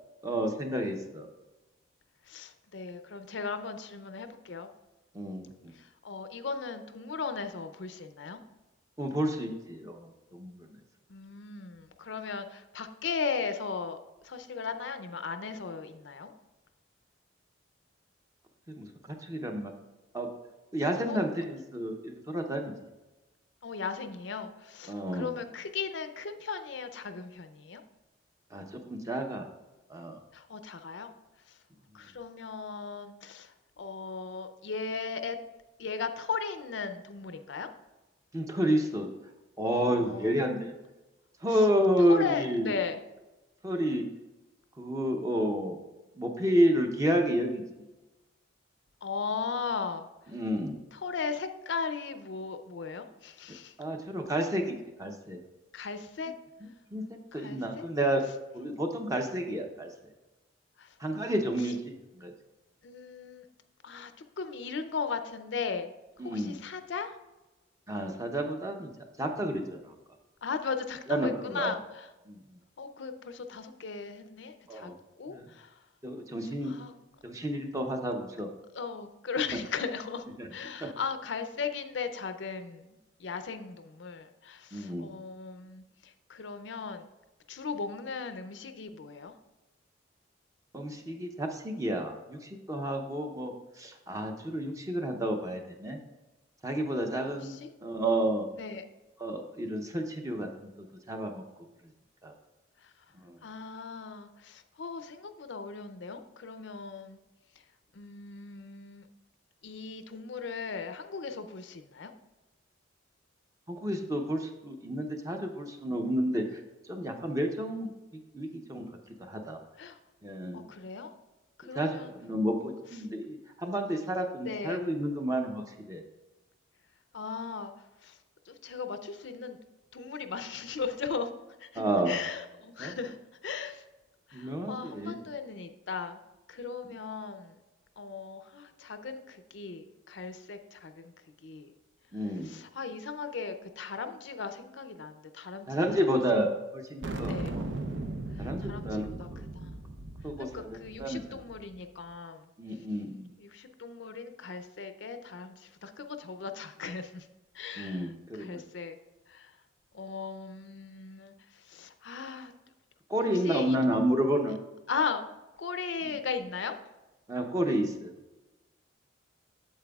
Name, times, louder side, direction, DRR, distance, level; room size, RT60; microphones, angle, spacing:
voice 1, 0.2-1.3 5.1-5.7 9.0-10.0 10.3-10.7 18.8-19.7 20.1-20.3 20.7-22.7 24.9-25.3 28.5-29.5 29.9-30.2 38.3-39.1 39.6-40.7 41.4-42.7 43.6-44.0 44.8-45.8 46.2-47.9 50.3-50.8 53.8-55.4 56.9-57.0 57.3-58.2 58.5-59.9 61.0-62.3 66.2-66.6 67.9-68.9 69.2-69.9 71.1-71.7 72.3-72.4 74.7-74.9 75.3-75.4 76.0-76.7 77.2-78.5 79.5-79.6 80.4-80.5 80.8-80.9 84.7-85.1 90.7-96.0 96.6-97.5 97.8-98.5 99.2-100.5 100.8-101.4 102.2-102.3 103.2-103.4 113.7-116.6 116.9-117.9 118.3-118.9 119.2-119.6 120.2-120.7 121.7-126.0 131.8-132.2 132.8-133.0 134.3-135.3 136.8-136.9 142.1-142.6 145.7-147.7 148.4-149.4 150.2-151.4 152.6-153.3 157.8-158.6 163.1-164.6 166.0-166.1 167.3-168.1, equal, 15° right, 3 dB, 0.6 m, -30 dB
voice 2, 2.3-4.7 5.8-8.4 11.1-14.0 14.2-16.3 21.1-21.2 23.6-27.8 30.3-31.1 31.9-33.5 33.8-35.4 35.8-37.7 39.9-40.3 41.5-41.7 42.1-43.0 49.0-50.1 51.0-53.7 55.7-56.3 57.3-57.8 60.8-60.9 62.8-63.4 63.8-64.1 64.4-65.9 66.2-67.1 70.4-72.1 72.8-74.9 75.2-75.7 76.6-76.9 78.7-80.3 80.5-87.1 87.5-89.3 97.4-97.7 98.6-98.8 103.4-107.2 107.9-109.1 109.6-112.1 119.8-120.0 120.5-121.1 121.6-122.1 124.4-124.8 127.1-127.7 128.0-128.1 128.5-129.6 129.9-131.3 131.6-133.2 133.4-133.8 134.3-136.2 136.5-137.6 138.0-141.1 141.4-141.7 142.4-146.0 147.2-147.5 148.6-149.3 149.5-149.8 150.4-152.4 153.4-157.3 157.5-158.1 158.4-159.0 159.3-159.5 159.9-161.3 161.7-162.5 163.4-164.0 164.9-165.3 165.6-166.8, left 5 dB, 70° left, 9 dB, 0.5 m, -37 dB
sound 1, 147.0-151.7, right 2 dB, 70° right, 0.7 m, -38 dB
8.7 x 7.6 x 2.3 m, 1.1 s
head